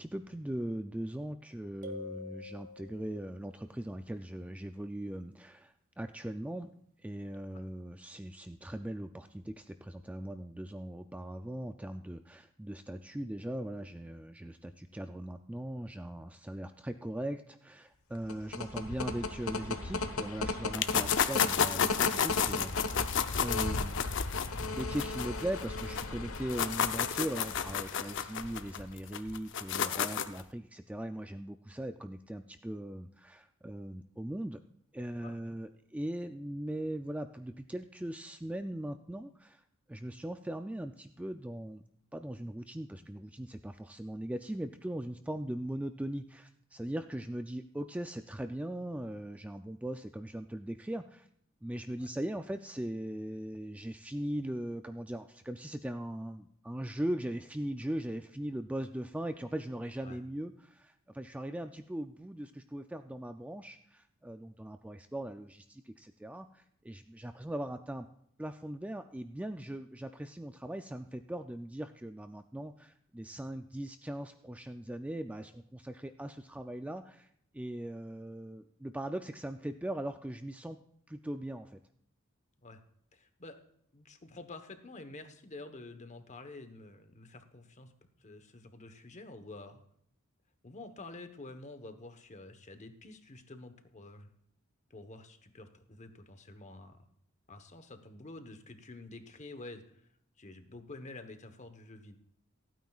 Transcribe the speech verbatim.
Petit peu plus de deux ans que j'ai intégré, heu, l'entreprise dans laquelle je j'évolue, hem, actuellement et heu, c'est c'est une très belle opportunité qui s'était présentée à moi donc deux ans auparavant. En termes de de statut déjà, voilà, j'ai, heu, j'ai le statut cadre maintenant, j'ai un salaire très correct, heu, je m'entends bien avec, heu, les équipes, voilà, je suis en interaction avec, heu, avec l'équipe et hem, métier qui me plaît parce que je suis connecté au monde entier, voilà, on travaille avec l'Asie, les Amériques, l'Europe, l'Afrique et cetera et moi j'aime beaucoup ça, être connecté un petit peu, heu, hem, au monde, heu et mais voilà, p depuis quelques semaines maintenant, je me suis enfermé un petit peu dans pas dans une routine parce qu'une routine c'est pas forcément négatif, mais plutôt dans une forme de monotonie. C'est-à-dire que je me dis: «OK, c'est très bien, heu, j'ai un bon poste et comme je viens de te le décrire», mais je me dis: «Ça y est, en fait, c'est j'ai fini le» comment dire? C'est comme si c'était un un jeu, que j'avais fini le jeu, que j'avais fini le boss de fin et qu'en fait, je n'aurais jamais Ouais, mieux. En fait, je suis arrivé un petit peu au bout de ce que je pouvais faire dans ma branche, heu, donc dans l'import-export, la logistique et cetera et je j'ai l'impression d'avoir atteint un plafond de verre et bien que je j'apprécie mon travail, ça me fait peur de me dire que, bah, maintenant, les cinq, dix, quinze prochaines années, bah, elles seront consacrées à ce travail-là et heu, le paradoxe, c'est que ça me fait peur alors que je m'y sens plutôt bien, en fait. ouais. Bah, je comprends parfaitement et merci d'ailleurs de de m'en parler et de me de me faire confiance pour ce ce genre de sujet. On va on va en parler toi et moi, on va voir s'il y a s'il y a des pistes justement pour, heu, pour voir si tu peux retrouver potentiellement un un sens à ton boulot. De ce que tu me décris, ouais, j'ai j'ai beaucoup aimé la métaphore du jeu vidéo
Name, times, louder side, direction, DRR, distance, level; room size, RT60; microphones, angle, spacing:
voice 1, 0.0-6.7 7.0-23.0 23.4-24.1 24.8-34.6 34.9-39.6 39.9-41.8 42.1-51.3 51.6-68.1 68.4-77.3 77.5-80.8 81.1-81.8, right 1 dB, 5° right, 8 dB, 0.3 m, -39 dB
sound 1, 1.8-3.3, left 3 dB, 40° right, 1.4 m, -44 dB
sound 2, 18.1-28.9, left 3 dB, 85° left, 1.1 m, -37 dB
sound 3, 20.7-26.0 26.4-30.4, left 8 dB, 60° left, 0.6 m, -31 dB
voice 2, 83.1-83.6 83.9-87.9 88.2-89.8 90.6-94.3 94.9-97.0 97.5-100.0 100.4-102.2, left 2 dB, 35° left, 8 dB, 1.1 m, -49 dB
27.5 x 9.2 x 2.4 m, 0.69 s
head